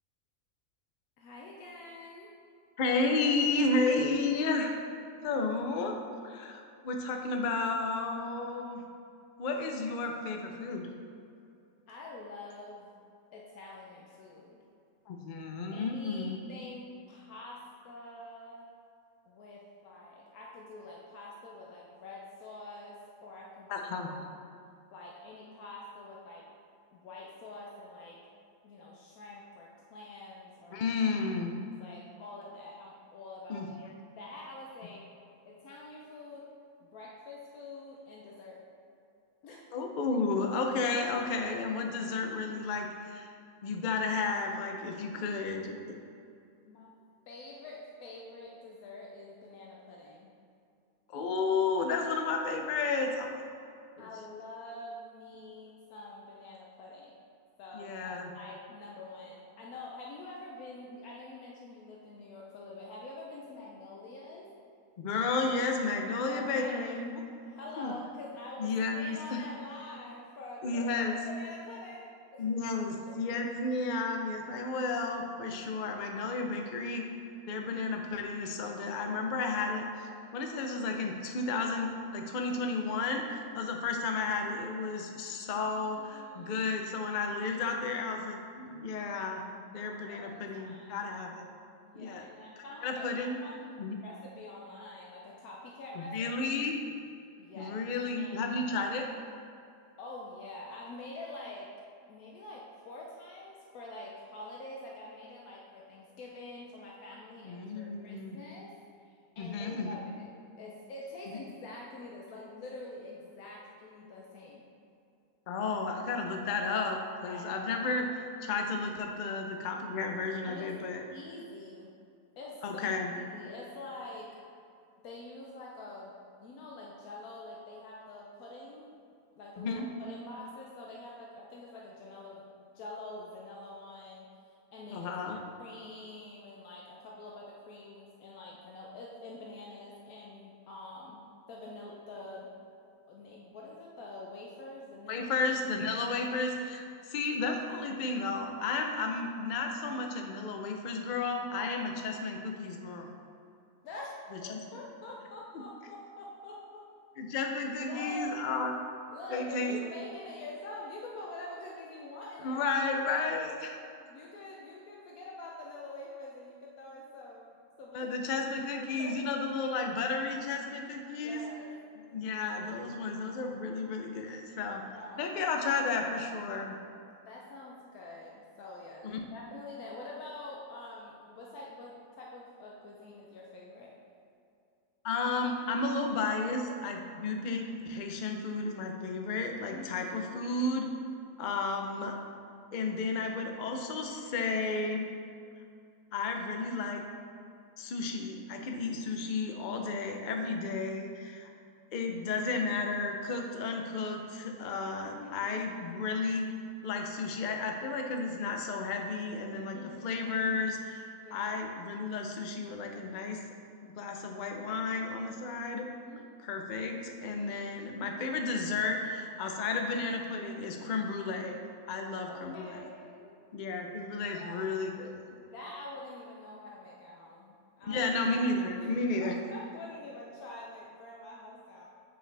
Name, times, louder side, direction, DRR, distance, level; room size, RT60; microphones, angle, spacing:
voice 1, 1.2-2.3 11.9-12.9 13.3-14.6 15.7-18.7 19.3-24.4 24.9-26.5 26.9-28.2 28.6-30.9 31.3-33.9 34.1-35.0 35.5-36.5 36.8-38.6 39.4-39.7 45.1-45.3 46.6-46.9 47.3-50.3 54.0-57.2 57.6-64.5 66.3-67.0 67.4-72.4 73.1-73.4 79.9-80.4 83.4-83.7 85.4-86.7 90.1-91.1 91.8-93.8 94.0-96.6 97.4-97.8 98.1-98.5 100.0-101.7 102.1-108.7 109.0-110.3 110.6-114.7 117.2-117.5 120.4-120.7 121.1-121.9 122.4-124.3 125.0-126.1 126.4-129.0 129.4-132.4 132.7-142.5 143.1-145.3 146.1-146.3 152.1-152.2 153.8-156.8 157.8-158.4 159.1-162.6 164.1-168.1 168.8-169.9 171.2-171.7 172.1-172.2 174.9-175.3 177.2-184.0 189.7-190.4 200.3-200.6 204.9-205.6 209.7-210.2 211.2-211.6 215.8-216.2 222.2-223.3 224.3-224.7 225.5-228.1 228.8-228.9 229.1-231.9, left 2 dB, 85° left, -2 dB, 1.1 m, -46 dB
voice 2, 2.8-4.8 5.2-6.0 6.2-8.8 9.4-10.9 15.1-16.4 23.7-24.1 30.7-31.5 33.5-33.7 39.7-43.3 43.6-45.9 51.1-53.4 54.0-54.1 57.7-58.3 65.0-67.2 67.8-67.9 68.6-69.4 70.6-71.2 72.4-77.0 77.5-89.4 89.7-91.5 91.9-92.3 92.8-93.4 93.8-94.0 96.0-96.7 97.6-99.1 107.4-108.4 109.4-110.1 115.5-121.0 122.6-123.1 129.6-129.8 134.9-135.4 145.1-153.1 154.3-154.6 157.2-158.7 159.3-159.7 162.4-163.7 167.9-171.4 172.1-174.8 175.2-176.8 179.0-179.2 185.0-190.9 191.4-192.1 192.7-195.1 196.1-197.0 197.8-201.5 201.9-206.4 206.8-213.4 213.8-215.9 216.4-221.6 221.9-222.8 223.5-225.2 227.9-229.3, left 4 dB, 55° left, 3 dB, 0.5 m, -32 dB
7.4 x 5.1 x 3.3 m, 2.5 s
omnidirectional pair, 1.5 m